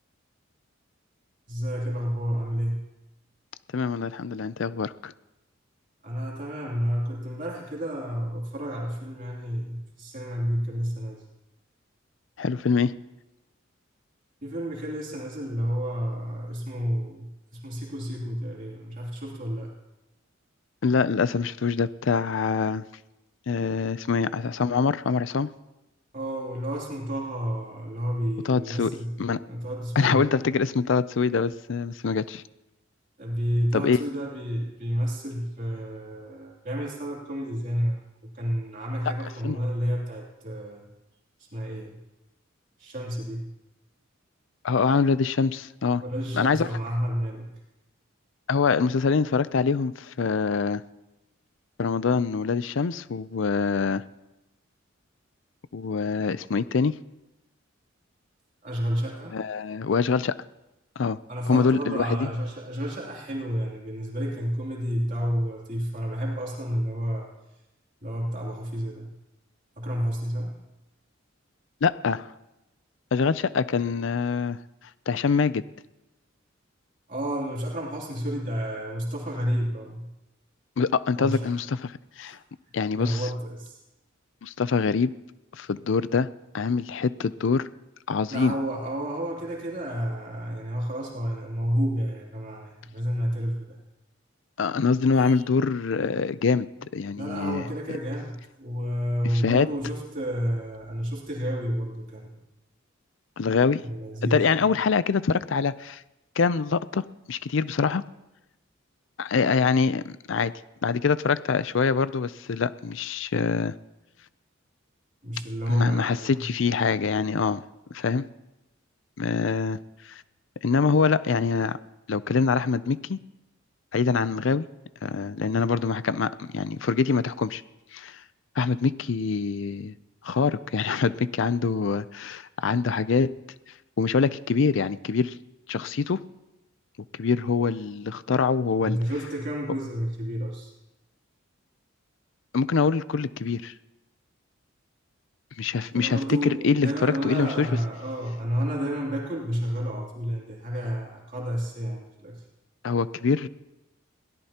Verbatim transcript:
ازيك؟ ايه الاخبار؟ عامل ايه؟ تمام والله الحمد لله، انت إيه اخبارك؟ انا تمام. انا كنت امبارح كده بتفرج على فيلم يعني في السينما جديد كان لسه نازل. حلو، فيلم ايه؟ في فيلم كان لسه نازل اللي هو اسمه اسمه سيكو سيكو تقريبا، مش عارف شفته ولا لا. لا للاسف مش شفتوش، ده بتاع آه اسمه ايه، عصام عمر عمر عصام اه، واللي هو اسمه طه، اللي هو وطه دسوقي. بيمثل. ما انا طه أنا دسوقي حاولت اه. افتكر اسم طه دسوقي ده بس بس ما جاتش. بي... طب طه دسوقي ايه؟ ده بي... بيمثل في، بيعمل ستاند اب كوميديز يعني، وكان عامل لا حاجة في مثلنا. رمضان اللي هي بتاعت آه، اسمها ايه؟ الشمس دي. هو هو عامل ولاد الشمس. اه، ولا انا عايز الشمس اقول كان لك، مع أحمد مالك. هو المسلسلين اللي اتفرجت عليهم في في رمضان ولاد الشمس و... واسمه ايه التاني؟ أشغال شقة. آه واشغال شقة. اه، انا هم اتفرجت دول برضه على الوحيدين. اشغال شقه. أشغال شقة حلو يعني، بالنسبه لي كان كوميدي بتاعه لطيف، وانا بحب اصلا اللي هو اللي هو بتاع ابو حفيظه ده، اكرم حسني صح. لا، اشغال شقة كان آه، بتاع هشام ماجد. اه مش اكرم حسني، سوري، ده مصطفى غريب اه. اه، انت قصدك على مصطفى غ- يعني بص، اتلخبطت بس. مصطفى غريب في الدور ده عامل حتة دور لا هو عظيم. هو هو كده كده يعني، هو خلاص هو موهوب يعني يا جماعه، يعني لازم نعترف بده. آه، انا قصدي ان هو عامل دور آه، جامد لا لا، يعني. هو كده كده آه، جامد. و- وبرضه افيهات. شفت، انا شفت غاوي برضه كان الغاوي كان ده لذيذ يعني اول اه. حلقة كده اتفرجت على كام لقطة، مش كتير بصراحة. آه، يعني عادي، بعد كده اتفرجت على شوية برضو بس لا مش آه، مش اللي هو ما ما حسيتش فيه حاجة يعني، اه فاهم. آه، انما هو لا يعني، لو اتكلمنا على احمد مكي بعيدا عن الغاوي، آه، لان انا برضو ما حكم ما يعني فرجتي ما تحكمش. احمد مكي خارق يعني احمد مكي عنده عنده حاجات. ومش هقول لك الكبير، يعني الكبير شخصيته، والكبير هو اللي اخترعه وهو ال... انت شفت كام جزء من الكبير اصلا؟ ممكن اقول كل الكبير. مش هف... مش هفتكر ايه برضو اللي دايما اتفرجته ايه اللي ما وانا شفتوش بس. انا اه انا وانا دايما باكل بشغله على طول يعني، دي حاجه قاعده اساسيه يعني في الاكل. هو الكبير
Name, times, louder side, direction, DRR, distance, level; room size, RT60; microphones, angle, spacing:
voice 1, 1.5-2.8 6.0-11.2 14.4-19.7 26.1-29.1 29.5-30.4 33.2-37.9 38.2-40.9 41.5-42.0 42.8-43.5 46.0-47.5 58.6-59.4 61.3-67.3 68.0-69.2 69.8-70.6 73.5-73.6 77.1-80.1 81.2-81.5 82.2-82.4 83.0-83.8 88.3-93.8 95.2-95.4 97.2-102.4 103.8-104.6 115.2-116.5 138.8-140.7 145.9-152.4, equal, 40° right, -3 dB, 2.9 m, -30 dB
voice 2, 3.7-5.1 12.4-12.9 20.8-22.9 23.5-25.5 28.4-29.4 30.0-32.4 33.7-34.0 39.4-39.6 44.6-46.0 46.3-46.7 48.5-50.8 51.8-54.0 55.7-57.0 59.3-60.4 61.0-61.2 61.5-62.3 71.8-72.3 73.1-74.6 75.1-75.6 80.8-81.9 82.2-82.4 82.7-83.2 84.4-85.1 85.5-86.3 86.5-87.7 88.1-88.5 94.6-97.6 99.4-99.7 103.4-103.8 104.2-106.0 106.4-108.0 109.2-110.5 110.8-113.7 115.7-117.6 117.9-118.2 119.2-119.8 120.0-120.2 120.6-121.8 122.1-123.2 123.9-124.7 125.0-127.6 127.9-128.2 128.6-129.9 130.2-133.3 134.0-135.3 135.7-136.2 137.2-139.0 142.5-143.7 145.6-147.7 152.8-153.5, left 5 dB, 65° left, 16 dB, 0.5 m, -24 dB
22.0 x 17.0 x 2.9 m, 0.96 s
head